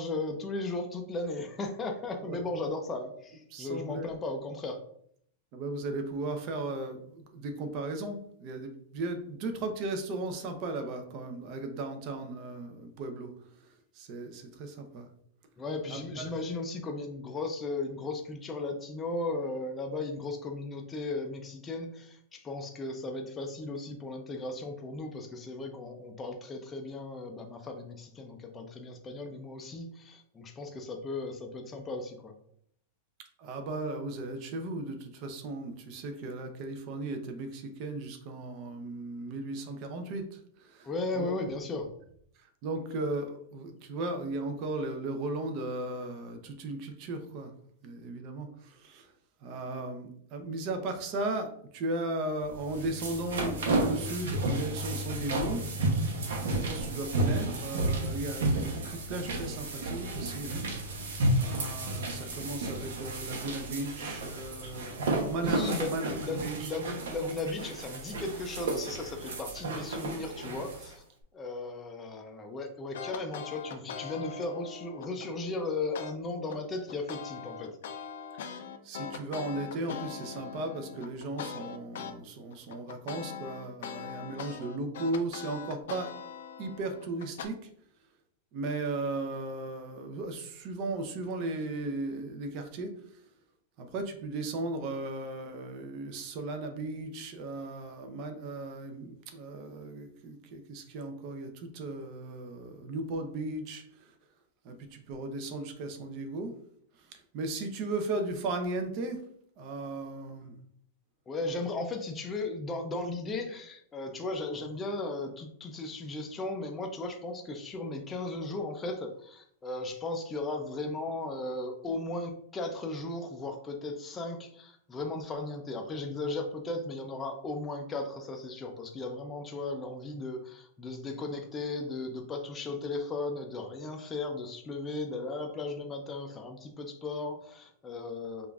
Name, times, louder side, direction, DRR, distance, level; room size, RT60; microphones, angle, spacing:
voice 1, 0.0-4.8 15.6-32.4 40.8-41.9 65.4-65.9 66.2-71.0 71.3-77.8 111.3-138.5, left 2 dB, 15° left, 2 dB, 0.4 m, -36 dB
voice 2, 3.5-4.1 5.5-13.3 14.0-15.1 15.9-16.3 33.4-40.4 40.6-40.9 41.1-41.3 42.6-47.5 47.8-49.1 49.4-55.6 56.5-60.6 61.4-66.7 78.8-86.1 86.6-87.5 88.5-92.9 93.8-103.8 104.6-106.5 107.3-109.2 109.6-110.6, right 2 dB, 40° right, 6 dB, 0.6 m, -36 dB
sound 1, 52.5-70.9, right 2 dB, 85° right, 0.8 m, -32 dB
sound 2, 72.9-75.3 75.9-76.1 76.5-82.1 82.5-87.5, left 7 dB, 75° left, 0.5 m, -41 dB
5.0 x 2.4 x 2.3 m, 0.65 s
supercardioid pair, 150°, 0 cm